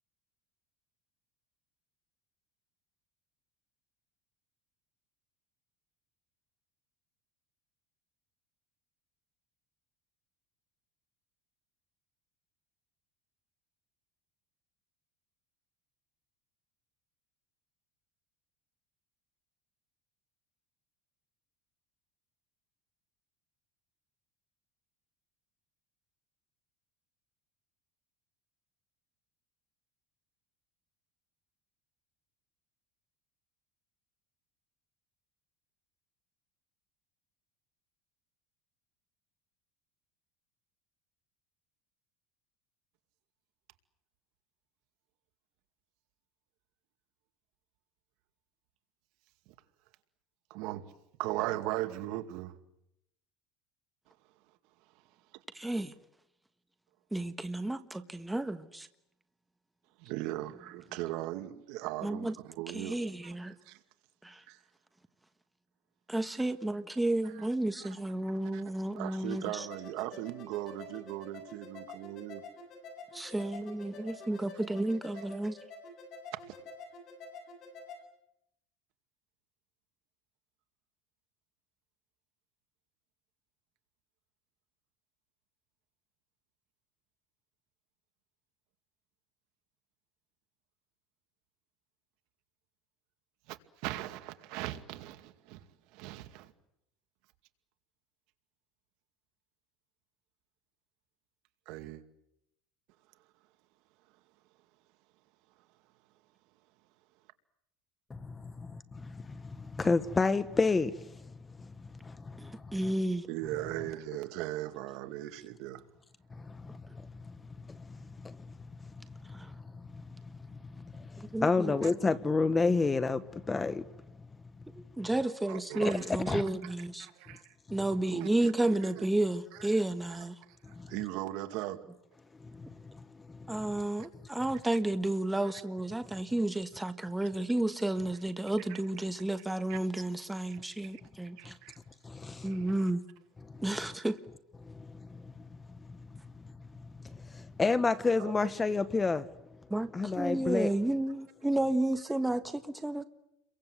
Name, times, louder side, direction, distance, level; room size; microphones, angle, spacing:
voice 1, 50.5-52.6 54.1-54.2 55.3-55.4 60.0-63.3 63.6-63.8 64.5-64.6 67.2-67.5 67.7-67.8 68.5-68.6 68.9-72.5 74.0-74.1 93.5-96.5 101.7-102.0 113.3-115.9 121.8-121.9 125.5-126.4 127.0-127.5 128.1-129.1 130.1-130.2 130.7-131.9 138.7-138.8 139.7-139.8 140.8-141.0 141.4-141.8 142.4-142.9 148.2-148.5, right 15 dB, 65° right, 2.4 m, -39 dB
voice 2, 55.5-55.9 57.1-58.9 62.0-62.3 62.7-63.6 64.2-64.4 66.1-69.7 73.1-75.6 112.4-113.3 119.2-119.5 121.2-121.7 124.7-127.1 127.7-130.4 133.5-141.6 142.4-143.0 143.6-144.2 149.7-153.0, right 1 dB, 5° right, 1.4 m, -32 dB
sound 1, 69.3-78.0, left 3 dB, 45° left, 7.8 m, -48 dB
voice 3, 108.1-111.2 111.6-112.7 116.3-123.9 125.8-125.9 126.3-126.4 130.6-130.9 132.4-133.6 141.4-141.5 142.0-142.5 143.5-143.6 144.6-149.3 149.9-150.7, left 4 dB, 15° left, 1.2 m, -32 dB
29.5 x 23.0 x 8.2 m
cardioid pair, 145°, 0 cm